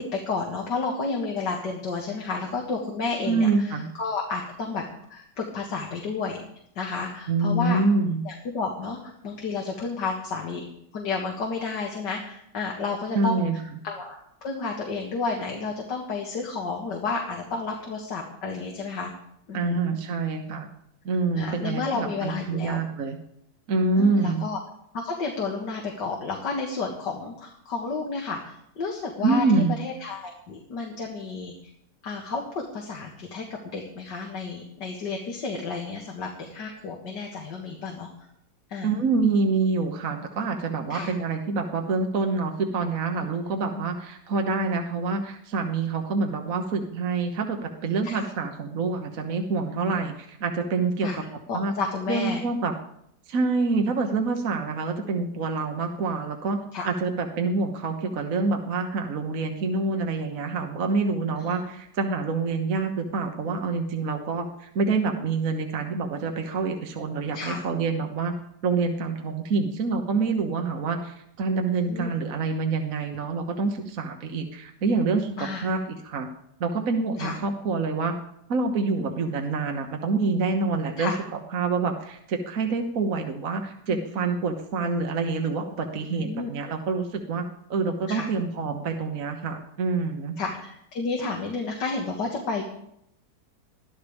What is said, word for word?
ไปก่อนเนาะ เพราะเราก็ยังมีเวลาเตรียมตัว ใช่ไหมคะ แล้วก็ตัวคุณแม่เออืม งเนี่ย ค่ะ ก็อาจจะต้องแบบฝึกภาษาไปด้วยนะคะ อืเพราะว่าอม ย่างที่บอกเนาะ บางทีเราจะพึ่งพาสามีคนเดียวมันก็ไม่ได้ ใช่ไหม อา เราก็ใชจะ่ต้อง ค่ะ อ่า พึ่งพาตัวเองด้วย ไหนเราจะต้องไปซื้อของ หรือว่าอาจจะต้องรับโทรศัพท์ อะไรอย่างงี้ ใช่ไหมคะ อือา ม ใช่ค่ะ อืม ค่ะ เป็นอะไรทในเมื่อี่เราแบบมีเวลาอยค่อนข้าูงยยา่แล้ว กเลย อือืม เราม ก็ เราก็เตรียมตัวล่วงหน้าไปก่อน แล้วก็ในส่วนของ ของลูกเนี่ยค่ะ รู้สึกอวื่าที่ประม เทศ ไทย มันจะมี อ่า เขาฝึกภาษาอังกฤษให้กับเด็กไหมคะ? ใน ในเรียนพิเศษ อะไรอย่างเงี้ย สำหรับเด็ก ห้า ขวบ ไม่แน่ใจว่ามีเปล่าเนาะ? ออืา ม มี มีอยู่ค่ะ แต่ก็อาจจะแบบว่าค่เป็นะ อะไรที่แบบว่าเบื้องต้นเนาะ คือตอนเนี้ยค่ะลูกก็แบบว่าพอได้แล้ว เพราะว่าสามีเขาก็เหมือนแบบว่าฝึกให้ ถ้าเผื่อแบบเป็นเรื่องคภา่ะ ษาของลูกอะอาจจะไม่ห่วงเท่าไร อาจจะเป็นเกี่คยว่ะ กับแบบวห่วง่าภาษาคุณเรแืม่ ่องพวกแบบ ใช่ ถ้าเผื่อเรื่องภาษานะคะ ก็จะเป็นตัวเรามากกว่า แล้วก็ค่อาะ จจะแบบเป็นห่วงเขาเกี่ยวกับเรื่องแบบว่าหาโรงเรียนที่นู่น อะไรอย่างเงี้ยค่ะ ก็ไม่รู้เนาะว่าจะหาโรงเรียนยากหรือเปล่า เพราะว่าเอาจริง ๆ เราก็ไม่ได้แบบมีเงินในการที่แบบว่าจะไปเข้าเอกชน เราอยากคให้่ะ เขาเรียนแบบว่าโรงเรียนตามท้องถิ่น ซึ่งเราก็ไม่รู้อะค่ะว่าการดำเนินกอืาร หรือม อะไรมันยังไงเนาะ เราก็ต้องศึกษาไปอีก แล้วอย่างเรื่องสุขอภาา พอีกค่ะ เราก็เป็นห่วงคทั้่งะ ครอบครัวเลยว่า ถ้าเราไปอยู่แบบอยู่นาน ๆ อะ มันต้องมีแน่นอนแหละเรคื่อง่สุะ ขภาพว่าแบบเจ็บไข้ได้ป่วย หรือว่าเจ็บฟัน ปวดฟัน หรืออะไรอย่างงี้ หรือว่าอุบัติเหอืตุ แบบเนี้ย ม เราก็รู้สึกว่า เออ เราก็ต้คอง่เตะ รียมพร้อมไปตรงเนี้ยค่ะ อืม ค่ะ ทีนี้ถามนิดหนึ่งนะคะ เห็นบอกว่าจะไป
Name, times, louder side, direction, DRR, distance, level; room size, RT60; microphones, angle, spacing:
voice 1, 0.0-4.8 5.1-6.4 6.8-7.8 8.2-10.6 10.9-13.4 13.8-19.1 19.5-19.8 21.4-22.8 24.0-24.6 24.9-31.5 32.0-38.1 38.7-38.9 40.9-41.1 48.0-48.2 49.9-50.0 51.0-51.2 51.5-52.4 56.7-56.9 61.3-61.6 67.3-67.6 71.8-72.1 75.4-75.7 77.2-77.4 79.0-79.1 81.0-81.2 83.9-84.3 86.2-86.5 88.1-88.3 90.4-92.6, left 4 dB, 80° left, 0 dB, 2.4 m, -31 dB
voice 2, 3.2-3.9 7.3-8.2 13.1-13.6 19.5-20.7 21.0-23.2 23.7-24.4 29.2-29.7 38.8-51.2 51.5-51.7 52.1-52.7 53.3-56.6 56.8-68.3 68.6-76.3 76.6-78.1 78.5-81.1 81.5-87.4 87.7-90.4, right 4 dB, 55° right, 4 dB, 1.6 m, -26 dB
21.5 x 13.5 x 3.6 m, 0.74 s
omnidirectional pair, 1.9 m